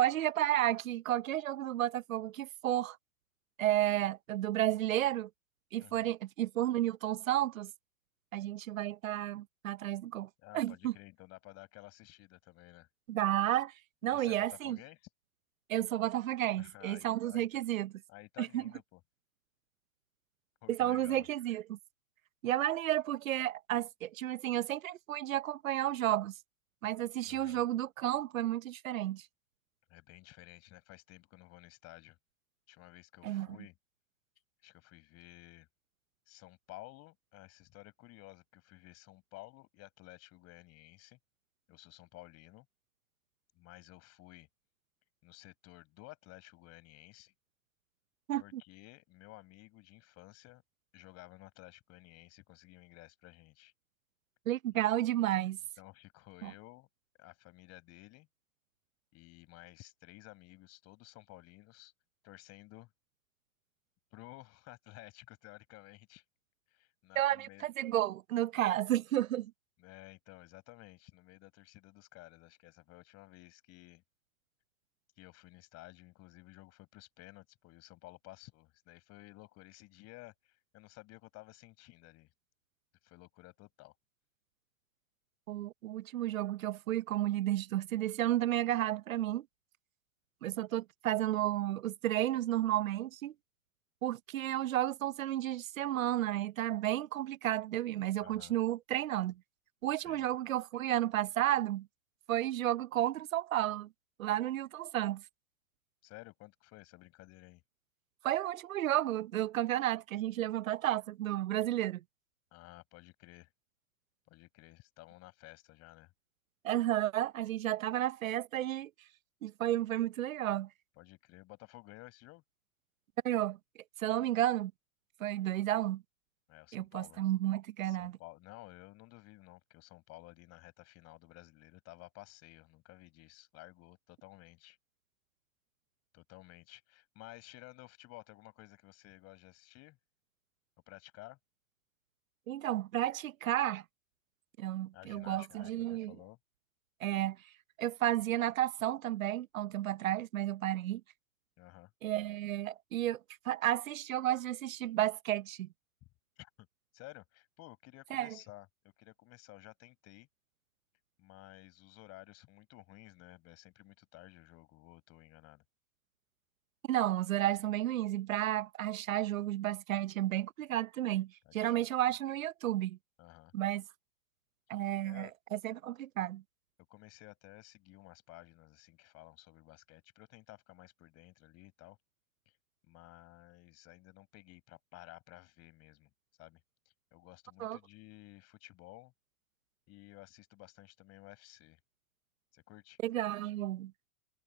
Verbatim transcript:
Pode reparar que qualquer jogo do Botafogo que for é, do brasileiro e for, e for no Nilton Santos, a gente vai estar tá atrás do gol. Ah, pode crer, então dá pra dar aquela assistida também, né? Dá. Não, Você e é assim, eu sou botafoguense. Esse é um dos requisitos. Aí tá lindo, pô. Esse é um dos requisitos. E é maneiro, porque, tipo assim, eu sempre fui de acompanhar os jogos, mas assistir o jogo do campo é muito diferente. É bem diferente, né? Faz tempo que eu não vou no estádio. A última vez que eu é. fui, acho que eu fui ver São Paulo. Essa história é curiosa, porque eu fui ver São Paulo e Atlético Goianiense. Eu sou São Paulino, mas eu fui no setor do Atlético Goianiense, porque meu amigo de infância jogava no Atlético Goianiense e conseguiu um ingresso pra gente. Legal demais. Então ficou eu, a família dele e mais três amigos, todos são paulinos, torcendo pro Atlético, teoricamente. Seu amigo meio... fazer gol, no caso. É, então, exatamente, no meio da torcida dos caras. Acho que essa foi a última vez que, que eu fui no estádio. Inclusive o jogo foi pros pênaltis, pô, e o São Paulo passou. Isso daí foi loucura. Esse dia eu não sabia o que eu tava sentindo ali. Foi loucura total. O, o último jogo que eu fui como líder de torcida, esse ano também é agarrado pra mim. Eu só tô fazendo os treinos normalmente, porque os jogos estão sendo em dia de semana e tá bem complicado de eu ir, mas eu continuo treinando. O último jogo que eu fui ano passado foi jogo contra o São Paulo, lá no Nilton Santos. Sério? Quanto que foi essa brincadeira aí? Foi o último jogo do campeonato, que a gente levantou a taça do brasileiro. Ah, pode crer. Pode crer. Vocês estavam na festa já, né? Aham, uhum, a gente já tava na festa e, e foi, foi muito legal. Pode crer. O Botafogo ganhou esse jogo? Ganhou. Se eu não me engano, foi dois a um. É, eu posso estar muito enganada. Não, eu não duvido não, porque o São Paulo ali na reta final do brasileiro tava a passeio. Nunca vi disso. Largou totalmente. Totalmente. Mas tirando o futebol, tem alguma coisa que você gosta de assistir? Ou praticar? Então, praticar, eu, eu gosto de... É, eu fazia natação também, há um tempo atrás, mas eu parei. Uhum. É, e eu, assistir, eu gosto de assistir basquete. Sério? Pô, eu queria Sério? começar. Eu queria começar, eu já tentei, mas os horários são muito ruins, né? É sempre muito tarde o jogo, ou eu tô enganado? Não, os horários são bem ruins. E pra achar jogo de basquete é bem complicado também. Acho Geralmente eu acho no YouTube, uhum. mas é, é sempre complicado. Eu comecei até a seguir umas páginas assim que falam sobre basquete pra eu tentar ficar mais por dentro ali e tal. Mas ainda não peguei pra parar pra ver mesmo, sabe? Eu gosto muito de futebol e eu assisto bastante também o U F C. Você curte? Legal.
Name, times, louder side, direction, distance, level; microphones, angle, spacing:
voice 1, 0.0-3.0 3.6-5.3 5.7-7.7 8.3-10.3 10.5-10.9 13.1-13.7 14.0-14.8 15.7-17.9 18.4-18.6 20.7-21.8 22.4-26.3 26.8-29.3 33.2-33.5 48.3-48.6 54.5-55.6 56.4-56.5 67.2-69.5 85.5-89.5 90.4-93.3 94.0-99.4 99.8-101.9 102.3-103.9 104.2-105.2 108.2-112.0 116.6-118.9 119.4-120.7 123.2-123.6 124.0-124.7 125.2-126.0 126.7-128.2 142.5-143.8 144.6-146.1 147.0-147.4 147.8-151.0 152.0-153.2 153.4-155.7 158.1-158.4 166.9-173.0 173.5-173.8 174.7-176.4 187.6-187.8 193.0-193.9, right 13 dB, 85° right, 0.8 m, -32 dB
voice 2, 5.8-6.1 10.4-12.9 14.0-15.1 16.5-17.5 18.1-19.0 20.6-21.3 27.2-27.6 29.9-32.2 32.7-33.7 34.6-35.7 36.3-41.2 41.7-42.7 43.5-44.5 45.2-47.3 48.4-50.6 50.9-53.7 55.8-56.9 57.2-58.3 59.1-61.9 62.2-62.9 64.1-66.2 66.7-67.7 69.8-74.0 75.2-82.3 83.0-83.9 98.2-98.5 99.9-100.3 106.0-107.6 112.5-113.5 114.3-116.1 121.0-122.4 124.1-124.3 126.5-127.2 127.8-134.8 136.1-140.0 140.9-141.4 144.9-146.4 151.6-151.9 156.4-156.7 156.9-160.3 161.2-165.6 171.4-171.9 173.2-173.5 174.7-175.3 176.9-182.0 182.5-182.6 182.8-186.1 186.4-186.6 187.1-189.1 189.9-191.8 192.5-193.0, left 20 dB, 40° left, 6.5 m, -54 dB
hypercardioid pair, 130°, 39 cm